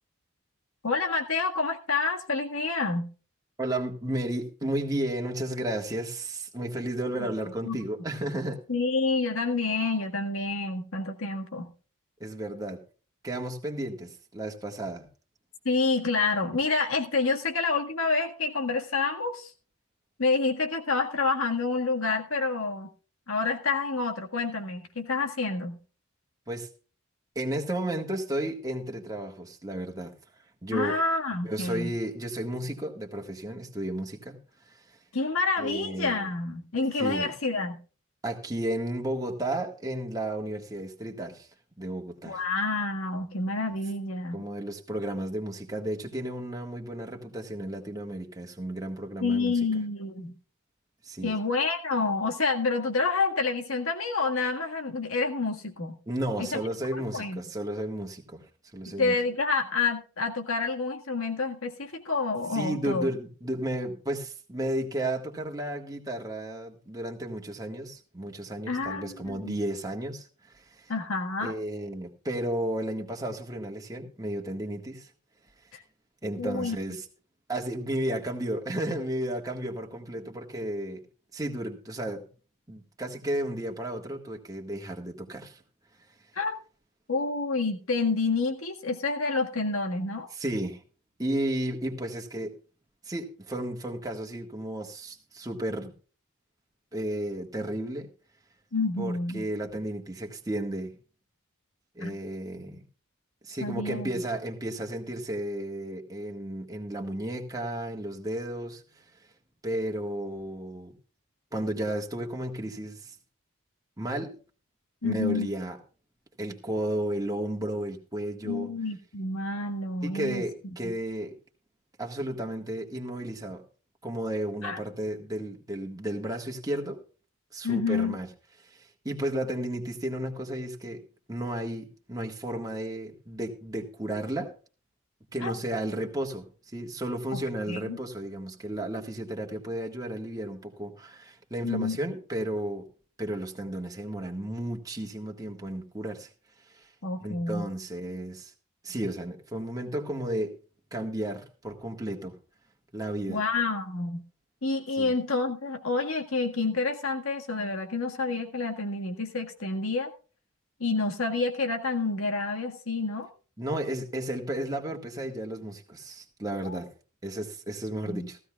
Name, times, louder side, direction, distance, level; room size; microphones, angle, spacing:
voice 1, 0.8-3.1 7.2-7.3 7.6-7.8 8.7-11.7 15.7-19.5 20.2-22.9 23.3-25.8 30.7-31.9 35.1-37.8 42.3-44.4 49.2-50.3 51.2-56.0 56.4-56.6 56.9-57.4 58.9-63.1 68.7-69.6 70.9-71.5 76.4-76.8 86.4-86.6 87.1-90.3 98.7-99.4 102.0-102.1 103.5-104.1 115.0-115.5 118.4-120.4 120.8-120.9 124.6-124.8 127.6-128.2 135.4-135.5 137.3-137.4 137.7-138.0 141.6-142.0 147.0-147.7 153.3-154.2 154.6-160.1 160.8-163.3 166.6-166.8 168.1-168.3, left 3 dB, 80° left, 1.7 m, -28 dB
voice 2, 3.6-8.6 12.2-12.8 13.2-15.1 26.5-26.7 27.3-30.1 30.6-31.0 31.4-34.4 34.7-34.8 35.6-36.3 37.0-37.3 38.2-41.5 41.8-42.4 44.3-49.5 51.0-51.3 56.1-58.4 58.7-59.1 62.5-70.9 71.4-75.1 76.2-77.0 77.5-81.0 81.3-82.3 82.7-85.6 90.3-90.8 91.2-92.5 93.0-95.9 96.9-98.1 99.0-100.9 101.9-102.8 103.4-108.8 109.6-110.9 111.5-113.1 114.0-114.3 115.0-115.8 116.4-118.7 120.0-121.3 122.0-123.6 124.0-127.0 127.5-128.3 128.7-131.0 131.3-134.5 135.3-136.5 136.7-142.9 143.2-146.3 146.7-146.9 147.2-148.5 148.8-150.5 150.9-152.3 152.9-153.4 155.0-155.1 163.6-166.9 167.2-168.4, right 1 dB, 15° right, 1.6 m, -33 dB
16.0 x 15.0 x 2.3 m
head